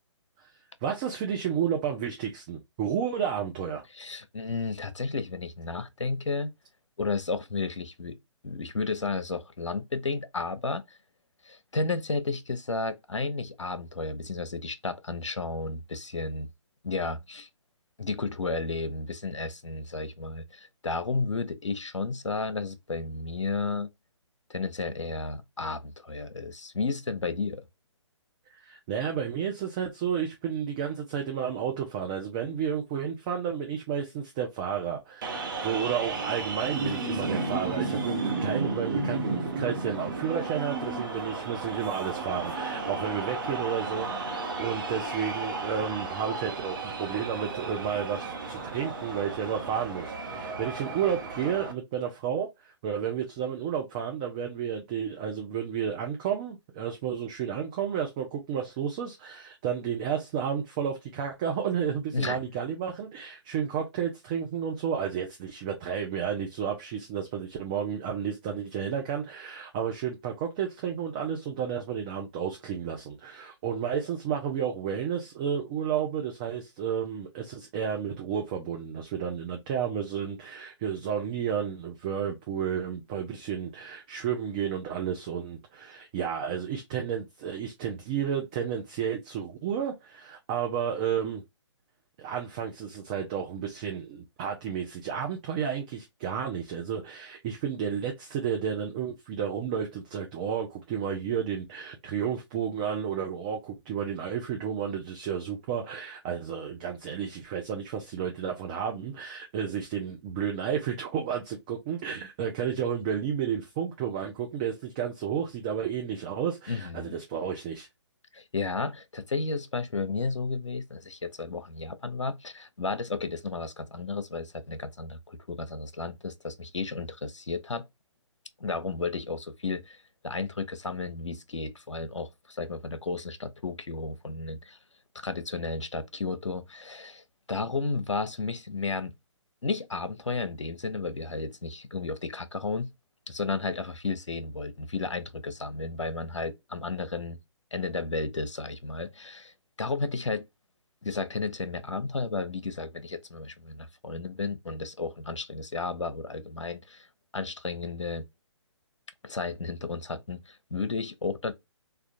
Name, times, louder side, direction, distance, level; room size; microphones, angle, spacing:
voice 1, 0.8-3.8 28.5-91.4 92.2-117.9, right 8 dB, 20° right, 0.4 m, -32 dB
voice 2, 3.9-6.5 7.0-8.2 8.4-11.0 11.4-16.5 16.8-17.5 18.0-23.9 24.5-27.6 62.1-62.4 116.7-117.1 118.3-127.9 128.6-134.8 135.1-139.1 139.6-142.9 143.3-147.4 147.7-150.5 151.0-157.1 157.3-158.2 159.2-161.5, left 4 dB, 80° left, 0.7 m, -33 dB
sound 1, 35.2-51.7, right 3 dB, 45° right, 0.9 m, -33 dB
3.5 x 2.3 x 2.6 m
figure-of-eight pair, 135°, 15 cm